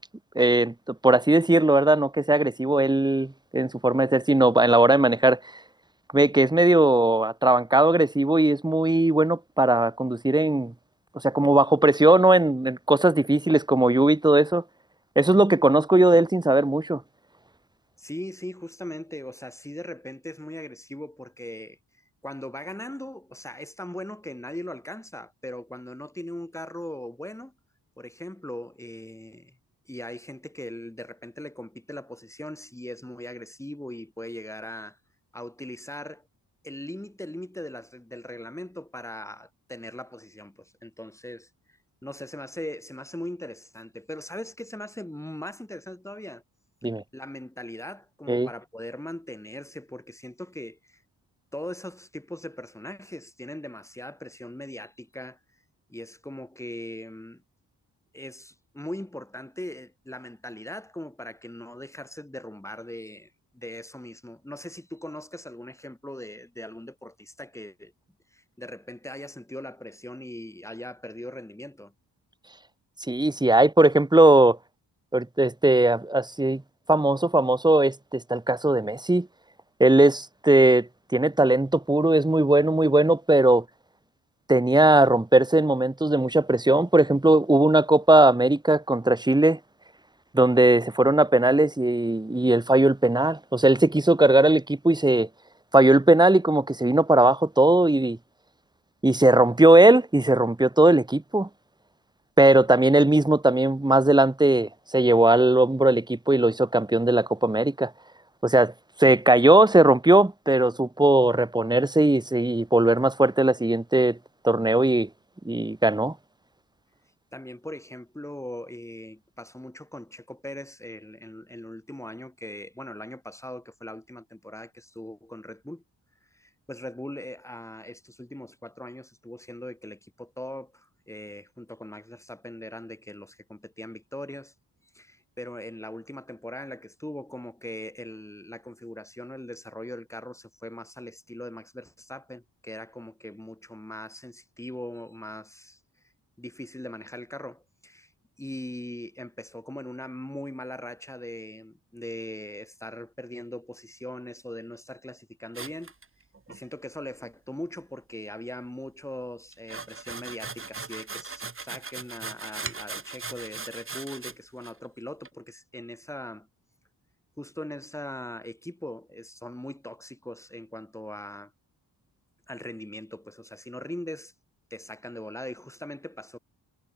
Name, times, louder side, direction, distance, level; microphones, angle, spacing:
voice 1, 0.4-5.4 6.1-10.7 11.2-14.6 15.2-17.0 46.8-47.0 48.3-48.5 73.1-74.6 75.1-76.6 76.9-79.3 79.8-83.6 84.5-89.6 90.3-95.3 95.7-98.2 99.0-101.5 102.4-107.9 108.4-108.7 109.0-114.2 114.4-115.1 115.5-116.1, right 2 dB, 10° right, 1.7 m, -19 dB
voice 2, 18.0-21.8 22.2-27.5 28.0-29.6 29.9-35.0 35.3-36.2 36.6-41.5 42.0-46.4 47.1-51.0 51.5-55.4 55.9-57.4 58.1-67.9 68.3-71.9 117.3-125.8 126.3-134.5 134.9-145.8 146.4-148.1 148.4-155.9 156.5-166.5 167.4-171.5 172.5-174.3 174.7-176.4, left 1 dB, 5° left, 6.0 m, -40 dB
sound 1, 155.5-156.6 159.5-164.3 164.6-164.7 165.2-165.3, right 4 dB, 30° right, 5.7 m, -38 dB
wide cardioid pair, 130°, 41 cm